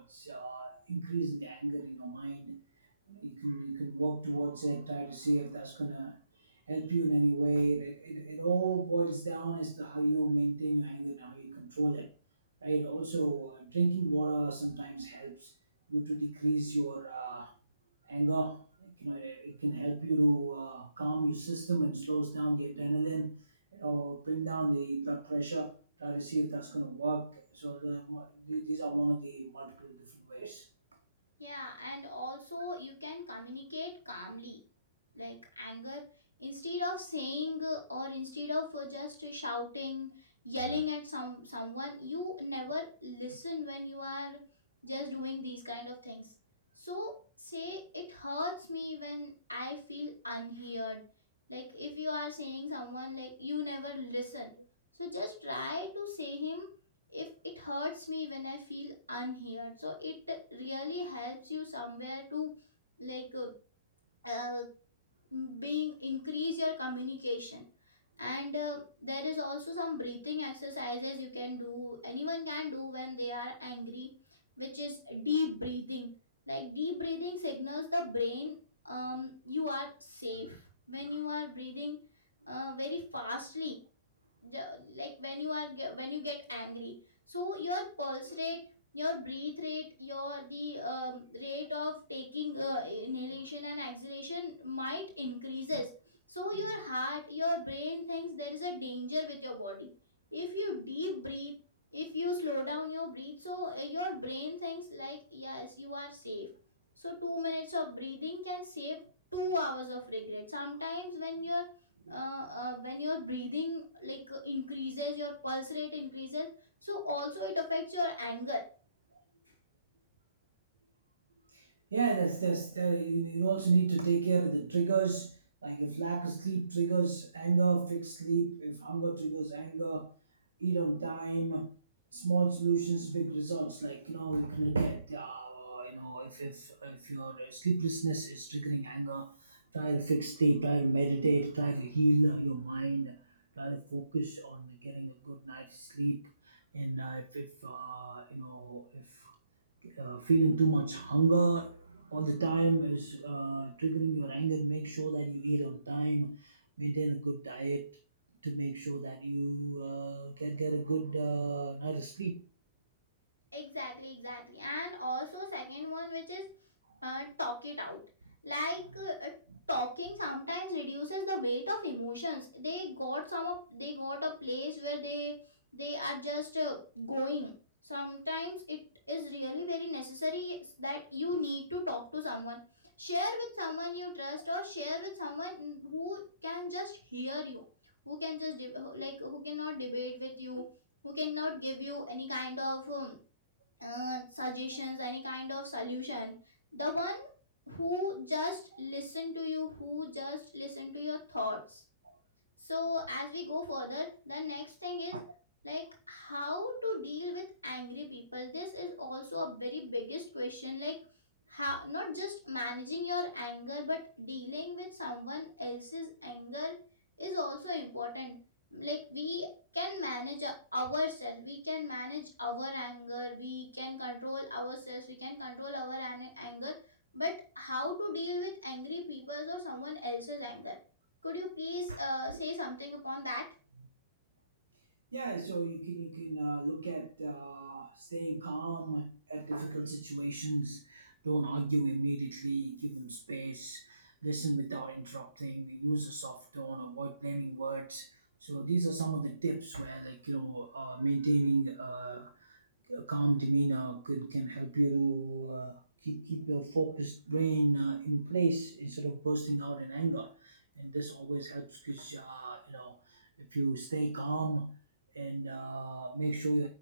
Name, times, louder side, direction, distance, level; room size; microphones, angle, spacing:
voice 1, 0.0-2.6 3.1-12.1 12.6-15.5 15.9-17.5 18.1-23.5 23.7-30.7 81.1-81.2 95.7-95.8 112.1-112.2 121.5-130.1 130.6-131.7 132.1-143.2 143.6-149.3 149.8-158.0 158.4-162.4 202.0-202.2 205.1-205.2 231.9-232.0 235.1-252.6 252.9-264.8 265.1-266.7, right 3 dB, 75° right, 0.6 m, -32 dB
voice 2, 31.4-34.6 35.1-36.0 36.4-44.4 44.8-46.3 46.8-51.0 51.5-54.5 55.0-56.7 57.1-62.5 63.0-63.5 64.2-64.7 65.3-67.6 68.2-74.1 74.6-76.1 76.5-78.5 78.8-80.6 80.9-82.0 82.5-83.8 84.4-86.9 87.3-88.6 88.9-95.9 96.3-99.9 100.3-101.5 101.9-106.5 107.0-109.0 109.3-111.7 112.1-116.5 116.8-118.6 163.5-166.5 167.0-168.0 168.4-169.3 169.7-175.4 175.7-177.5 177.8-178.8 179.1-182.6 183.0-187.6 188.1-190.6 191.0-193.2 193.8-196.4 196.7-197.3 197.7-201.8 202.6-205.2 205.6-211.0 211.5-216.8 217.2-218.4 218.7-226.7 227.1-230.8 231.2-233.5, left 2 dB, 90° right, 2.1 m, -37 dB
9.3 x 3.9 x 4.3 m
figure-of-eight pair, 90°, 0 cm